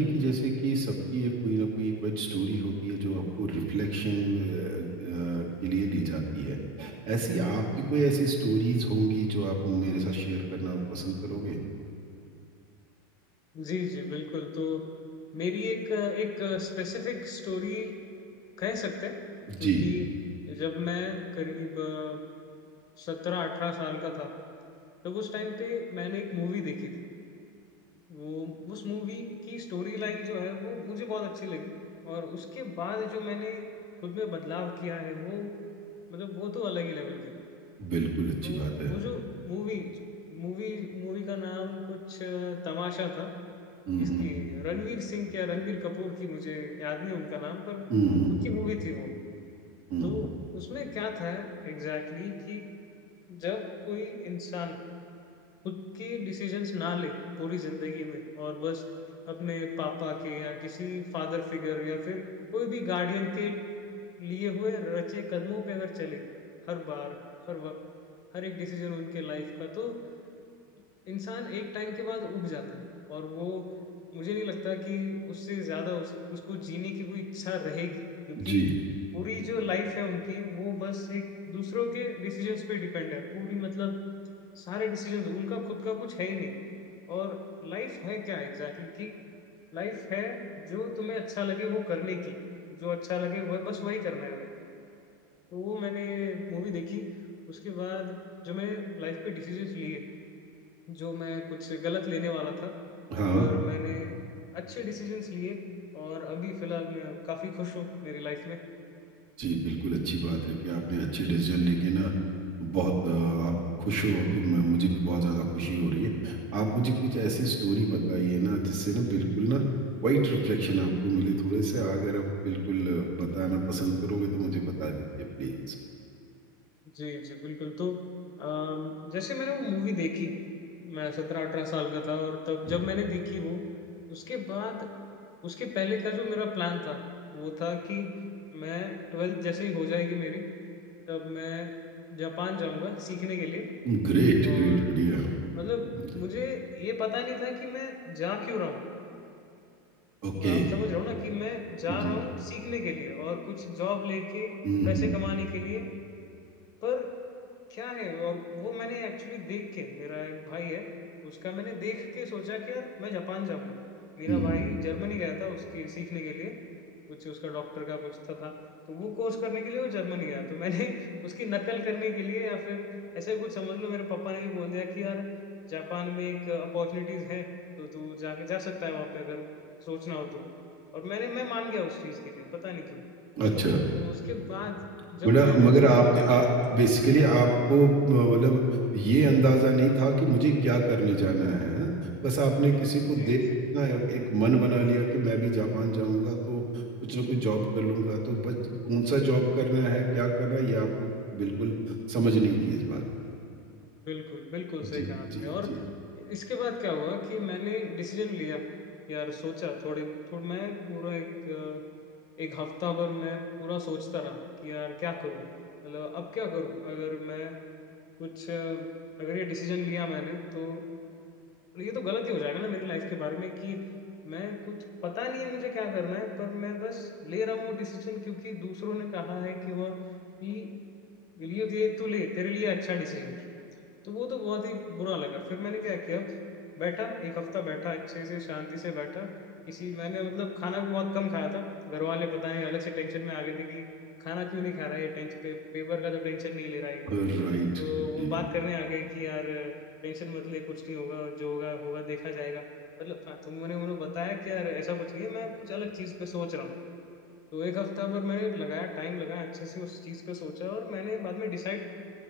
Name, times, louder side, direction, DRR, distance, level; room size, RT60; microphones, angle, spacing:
voice 1, 0.0-11.6 19.5-19.8 37.8-38.9 43.9-44.2 47.9-48.3 49.9-50.2 78.4-78.7 103.1-103.5 109.4-112.1 112.6-119.6 120.0-125.0 125.4-125.7 132.7-132.8 143.8-145.3 150.2-150.7 151.9-152.2 154.6-155.1 164.3-164.6 183.4-183.8 185.2-188.6 188.9-193.4 193.7-203.0 204.8-205.8 247.0-247.8 248.2-248.4, right 3 dB, 45° right, 0 dB, 2.3 m, -26 dB
voice 2, 13.5-14.9 15.3-17.9 18.6-19.2 19.6-20.2 20.5-22.2 23.0-24.3 25.0-26.9 28.1-31.7 32.0-33.6 34.0-35.6 36.1-37.4 38.4-40.0 40.3-43.3 44.0-47.9 48.3-49.1 50.0-52.7 53.3-54.8 55.6-58.8 59.3-63.6 64.2-66.2 66.7-67.2 67.5-67.8 68.3-70.0 71.1-72.8 73.1-73.7 74.1-78.0 78.3-78.7 79.1-84.0 84.5-86.5 87.1-89.2 89.7-92.4 92.7-94.5 95.5-97.1 97.5-100.0 100.9-102.7 103.3-104.2 104.5-108.6 126.9-130.3 130.8-133.7 134.1-134.9 135.4-137.0 137.3-138.2 138.5-140.5 141.1-141.7 142.1-143.7 144.4-144.9 145.6-148.8 150.4-154.6 154.8-155.9 156.8-157.1 157.7-160.9 161.2-163.8 164.2-166.6 167.1-168.6 168.9-172.9 173.1-175.3 175.7-177.5 177.8-179.5 179.8-180.5 180.9-183.0 183.9-184.8 185.1-186.2 193.2-193.6 204.0-205.8 206.1-208.6 209.1-211.8 212.4-215.5 215.8-217.6 218.2-220.8 221.7-223.9 224.2-230.0 230.4-230.7 231.3-233.4 234.0-236.3 236.8-239.3 239.7-243.8 244.2-247.1 247.8-249.7 250.0-252.7 253.0-256.7 257.5-261.8, left 5 dB, 35° left, 5 dB, 1.3 m, -34 dB
17.5 x 9.0 x 4.8 m, 2.6 s
supercardioid pair, 145°, 12 cm